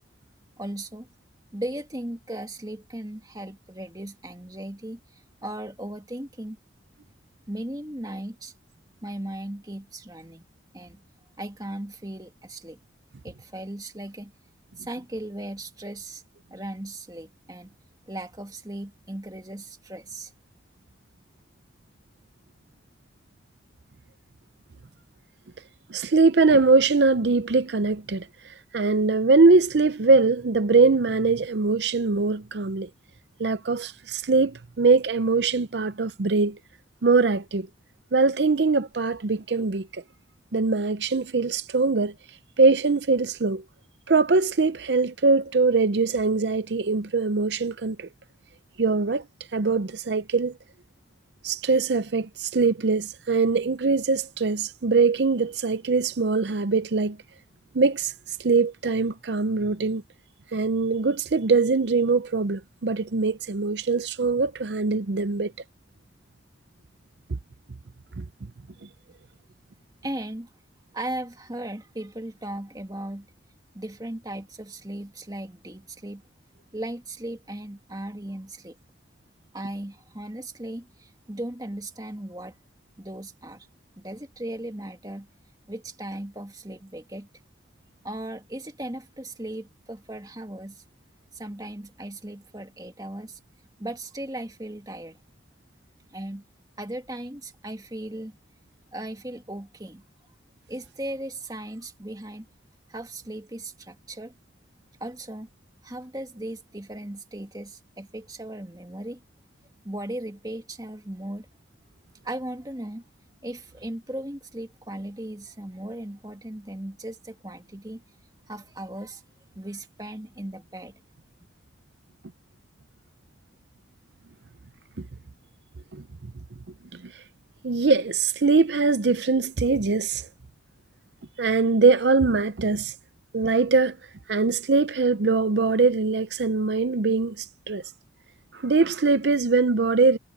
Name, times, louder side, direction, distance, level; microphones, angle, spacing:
voice 1, 0.6-1.1 1.5-5.0 5.4-6.6 7.5-8.5 9.0-10.4 10.7-11.0 11.4-12.8 13.2-14.3 14.8-16.2 16.5-17.7 18.1-20.3 70.0-70.5 70.9-73.3 73.7-76.2 76.7-78.8 79.5-82.6 83.0-83.7 84.0-85.3 85.7-87.3 88.0-90.8 91.3-93.4 93.8-95.2 96.1-96.4 96.8-98.4 98.9-100.0 100.7-102.5 102.9-104.3 105.0-105.5 105.8-109.2 109.8-111.5 112.2-113.0 113.4-118.0 118.5-119.2 119.6-121.0, right 1 dB, 20° right, 1.9 m, -37 dB
voice 2, 25.9-32.9 33.4-36.6 37.0-37.7 38.1-40.0 40.5-42.1 42.6-43.6 44.1-48.1 48.8-49.2 49.5-50.6 51.4-57.2 57.7-60.0 60.5-65.5 67.3-67.4 68.2-68.3 125.0-125.1 125.9-126.3 126.9-127.2 127.6-130.3 131.4-132.9 133.3-134.0 134.3-137.8 138.5-140.2, right 4 dB, 70° right, 0.6 m, -22 dB
head